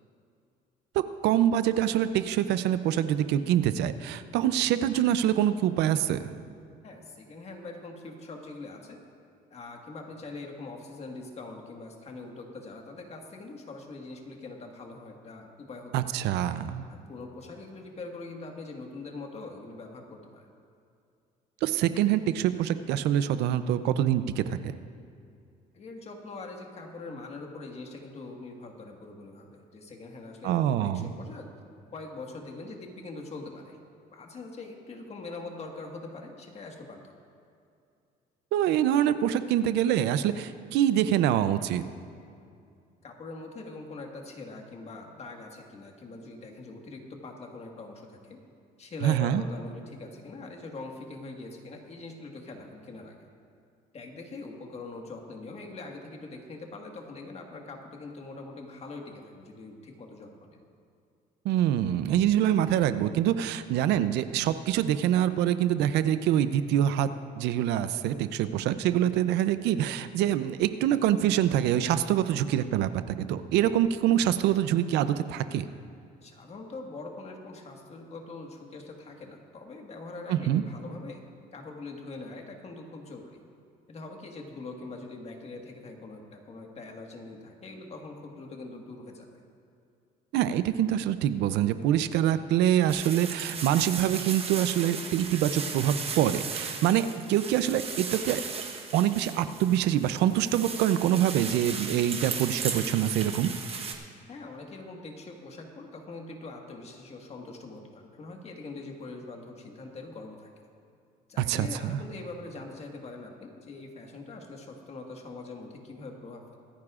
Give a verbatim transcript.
তো কম বাজেটে আসলে টেকসই ফ্যাশনের পোশাক যদি কেউ কিনতে চায়, তখন সেটার জন্য আসলে কোনো কি উপায় আছে? হ্যাঁ, সেকেন্ড হ্যান্ড বা এরকম থ্রিফ্ট শপ যেগুলো আছে, আ কিংবা আপনি চাইলে এরকম অফ সিজন ডিসকাউন্ট কিংবা স্থানীয় উদ্যোক্তা যারা তাদের কাছ থেকে কিন্তু সরাসরি এই জিনিসগুলো কেনাটা ভালো হয় একটা উপায় হতে পারে। আচ্ছা। আর পুরনো পোশাক এগুলো রিপেয়ার করে কিন্তু আপনি যে নতুনদের মতো এগুলো ব্যবহার করতে পারেন। তো সেকেন্ড হ্যান্ড টেকসই পোশাক কি আসলে সাধারণত কতদিন টিকে থাকে? এর যত্ন আর এই যে কাপড়ের মানের উপর এই জিনিসটা কিন্তু নির্ভর করে পুরোপুরিভাবে। যে সেকেন্ড হ্যান্ড আসলে এরকম টেকসই ও! পোশাক কয়েক বছর দেখবেন যে দিব্যি কিন্তু চলতে পারে। মাঝে, মাঝে একটু এরকম মেরামত দরকার হতে পারে, সেটাই আসলে পার্থক্য। তো এই ধরনের পোশাক কিনতে গেলে আসলে কি দেখে নেওয়া উচিত? কাপড়ের মধ্যে এরকম কোনো একটা ছেঁড়া কিংবা দাগ আছে কিনা, কিংবা যদি দেখেন যে অতিরিক্ত পাতলা কোনো একটা অংশ থাকে, সেলাই হ্যাঁ, বা হ্যাঁ। বদলানোগুলো ঠিক আছে কিনা, আর এই যে রং ফিকে হয়ে গিয়েছে কিনা, এই জিনিসগুলো একটু খেয়াল রাখবেন কেনার আগে। ট্যাগ দেখে উপকরণ ও যত্নের নিয়ম এগুলো আগে থেকে একটু দেখে নিতে পারলে তখন দেখবেন আপনার কাপড়টা কিন্তু মোটামুটি ভালোই টিকে থাকবে যদি ঠিক মতো যত্ন নেন। হুম, এই জিনিসগুলো আমি মাথায় রাখবো। কিন্তু জানেন যে সবকিছু দেখে নেওয়ার পরে কিন্তু দেখা যায় কি ওই দ্বিতীয় হাত যেগুলা আছে টেকসই পোশাক সেগুলোতে দেখা যায় কি যে একটু না কনফিউশন থাকে। ওই স্বাস্থ্যগত ঝুঁকির একটা ব্যাপার থাকে। তো এরকম কি কোনো স্বাস্থ্যগত ঝুঁকি কি আদতে থাকে? সাধারণত বড় কোনো এরকম স্বাস্থ্যগত ঝুঁকি আসলে থাকে না, তবে ব্যবহারের হু, আগে হু। একটু ভালোভাবে কাপড়গুলি ধুয়ে নেওয়া এটা কিন্তু খুব জরুরি। এটা হবে কি যে ধুলো কিংবা যদি ব্যাকটেরিয়া থেকে থাকে কোনো একটা কোনো একটা অ্যালার্জেন যদি থাকে এগুলো তখন খুব দ্রুত কিন্তু দূর হয়ে যাবে। হ্যাঁ, এটা কিন্তু আসলে ঠিক বলছেন যে পরিষ্কার রাখলে আসলে মানসিকভাবে কিন্তু আসলে একটা ইতিবাচক প্রভাব পড়ে। মানে কেউ কি আসলে এটাতে অনেক বেশি আত্মবিশ্বাসী বা সন্তুষ্ট বোধ করেন কোনোভাবে যে এইটা পরিষ্কার পরিচ্ছন্ন আছে এরকম? হ্যাঁ, অনেকে এরকম টেকসই পোশাক পরে তখন কিন্তু একটু আত্মবিশ্বাসী ও সন্তুষ্ট বোধ করেন। কারণ হয় কি এতে কিন্তু এই যে পরিবেশ বান্ধব সিদ্ধান্তের গর্ব থাকে। আচ্ছা, চাইলে আচ্ছা। আরো কিন্তু এই ব্যাপারে জানতে চাইতে পারেন আপনি যে এই ফ্যাশনটা আসলে সচেতনতা সমাজের মধ্যে কিভাবে প্রভাব ফেলে।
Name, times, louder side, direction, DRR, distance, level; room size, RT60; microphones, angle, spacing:
voice 1, 0.9-6.3 15.9-16.8 21.6-24.7 30.4-31.1 38.5-41.8 49.0-49.4 61.4-75.6 80.3-80.6 90.3-98.4 98.9-103.5 111.4-112.0, right 11 dB, 85° right, 12 dB, 0.5 m, -25 dB
voice 2, 6.8-9.0 9.5-16.2 16.9-20.5 25.7-31.5 31.9-33.8 34.1-37.1 43.0-48.4 48.8-53.3 53.9-60.6 76.2-81.2 81.5-83.4 83.9-89.4 104.3-110.5 111.3-116.6, left 3 dB, 40° left, 2 dB, 1.6 m, -43 dB
sound 1, 92.9-103.9, right 5 dB, 35° right, 1.1 m, -36 dB
24.5 x 9.7 x 2.5 m, 2.4 s
cardioid pair, 110°, 17 cm